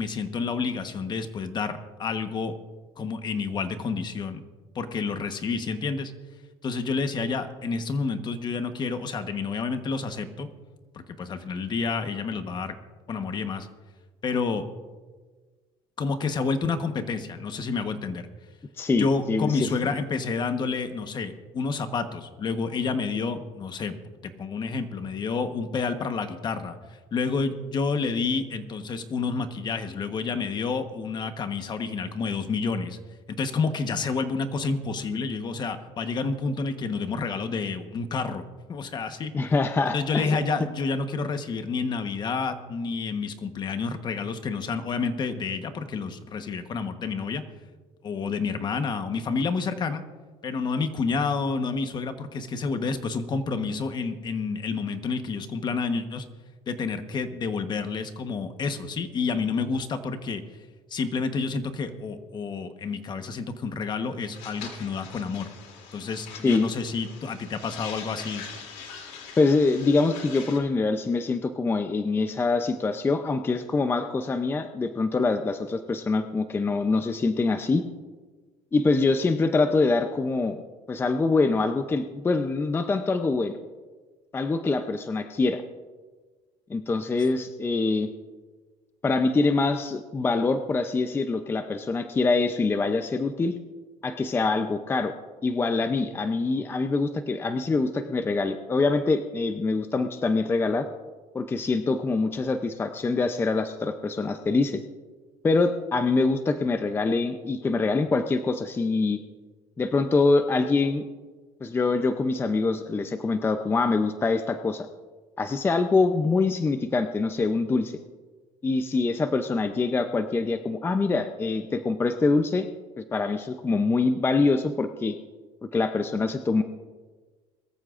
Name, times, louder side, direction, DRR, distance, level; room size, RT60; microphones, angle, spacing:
voice 1, 0.0-2.6 3.0-4.4 4.7-6.1 6.6-10.5 10.9-12.7 13.1-13.7 14.2-14.7 16.0-18.3 19.0-24.0 24.4-33.0 33.3-38.4 38.7-39.3 39.9-47.4 48.0-50.0 50.4-56.2 56.7-60.4 60.9-65.5 65.9-68.4, left 4 dB, 35° left, 8 dB, 1.2 m, -29 dB
voice 2, 18.8-19.7 39.3-40.4 66.4-66.7 69.4-77.8 78.7-80.6 80.9-83.6 84.3-85.6 86.7-88.1 89.0-93.6 94.0-95.1 95.4-100.9 101.3-104.8 105.4-109.2 109.8-111.1 111.6-114.9 115.4-118.0 118.6-122.7 123.0-125.2 125.7-126.6, left 3 dB, 15° left, 8 dB, 0.6 m, -24 dB
sound 1, 64.3-70.6, left 6 dB, 75° left, 2.9 m, -43 dB
22.0 x 14.0 x 2.5 m, 1.4 s
cardioid pair, 130°, 13 cm